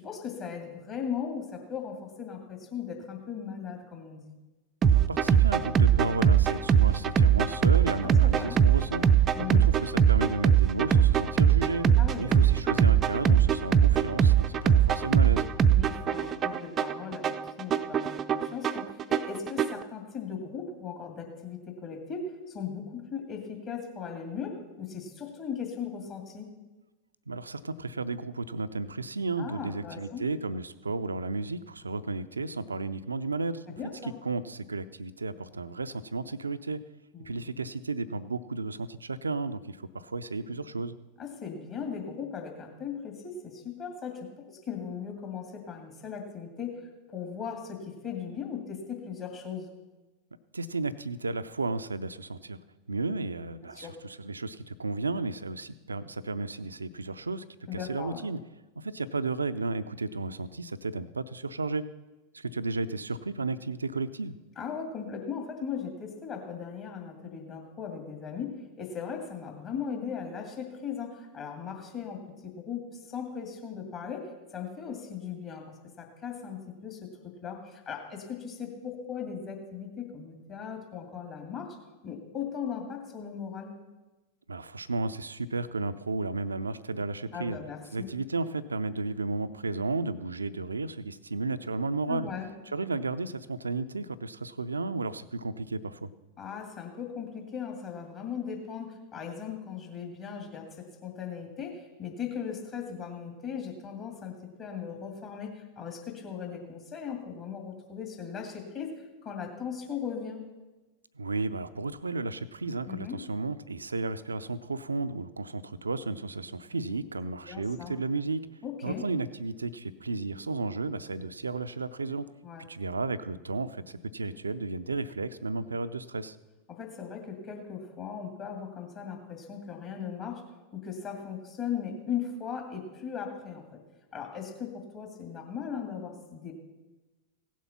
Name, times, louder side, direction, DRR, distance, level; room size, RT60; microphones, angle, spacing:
voice 1, 0.0-4.3 8.0-8.6 9.3-9.6 12.0-12.4 15.7-26.5 29.4-30.2 33.7-34.2 37.1-37.5 41.2-49.7 53.8-53.9 57.7-58.3 64.6-75.7 76.0-81.8 82.0-83.7 87.3-88.1 92.1-92.5 96.4-104.3 104.6-108.9 109.2-110.4 112.9-113.2 117.5-117.9 118.6-119.0 122.4-122.7 126.7-130.4 130.7-133.8 134.1-136.5, left 7 dB, 35° left, 2 dB, 2.2 m, -38 dB
sound 1, 4.8-19.8, right 8 dB, 25° right, 0.5 m, -22 dB
voice 2, 4.9-9.1 9.4-11.9 12.2-15.5 27.3-33.7 34.0-36.8 37.2-41.0 50.5-52.6 52.9-57.4 57.7-58.4 58.8-61.8 62.3-64.3 84.5-87.6 87.9-92.3 92.7-96.1 111.2-118.4 118.8-122.3 122.7-126.4, right 3 dB, 75° right, 14 dB, 0.5 m, -33 dB
16.5 x 7.4 x 5.7 m, 1.1 s
figure-of-eight pair, 90°, 0 cm